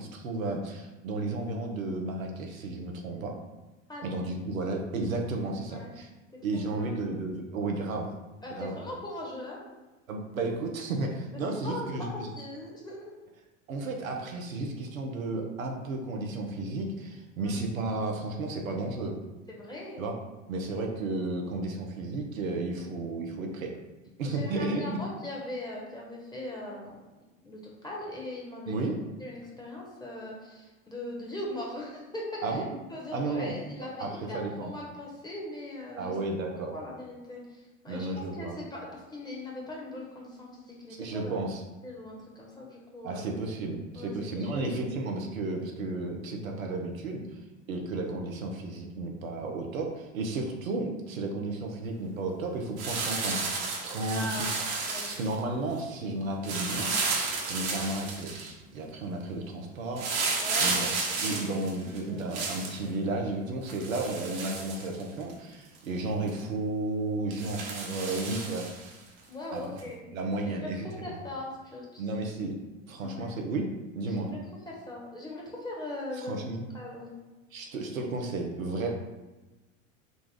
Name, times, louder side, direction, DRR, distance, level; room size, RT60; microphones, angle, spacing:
voice 1, 0.0-3.4 4.0-6.1 6.4-8.1 8.5-8.8 10.1-12.3 13.7-19.2 20.0-20.1 20.5-23.7 24.2-25.0 28.7-29.0 32.4-32.7 33.1-33.5 34.0-34.7 36.0-36.7 37.9-38.6 40.9-41.6 43.0-47.3 47.7-53.4 53.8-54.3 55.1-57.0 57.5-60.1 60.6-60.9 61.2-68.7 69.5-69.6 70.1-71.2 72.0-72.6 72.9-74.3 76.2-76.6 77.5-78.9, right 2 dB, 90° right, 2 dB, 0.8 m, -33 dB
voice 2, 6.5-7.0 7.2-7.5 8.4-9.6 11.6-13.1 17.4-17.6 19.5-20.0 24.2-27.0 27.4-28.9 29.2-32.6 32.9-36.2 36.7-41.3 41.8-43.2 43.9-44.9 53.9-54.5 54.9-55.1 60.4-60.8 61.1-61.4 61.8-62.3 69.3-70.0 70.4-72.3 73.0-73.4 74.0-74.4 74.6-76.5 76.7-77.1, left 1 dB, 10° left, -3 dB, 1.4 m, -40 dB
sound 1, 52.8-55.4 56.4-58.5 60.0-62.8 63.7-65.3 65.8-65.9 66.3-66.4 67.3-68.9 69.8-69.9, right 4 dB, 55° right, 1.2 m, -32 dB
4.0 x 2.4 x 4.7 m, 1.1 s
hypercardioid pair, 85°, 40 cm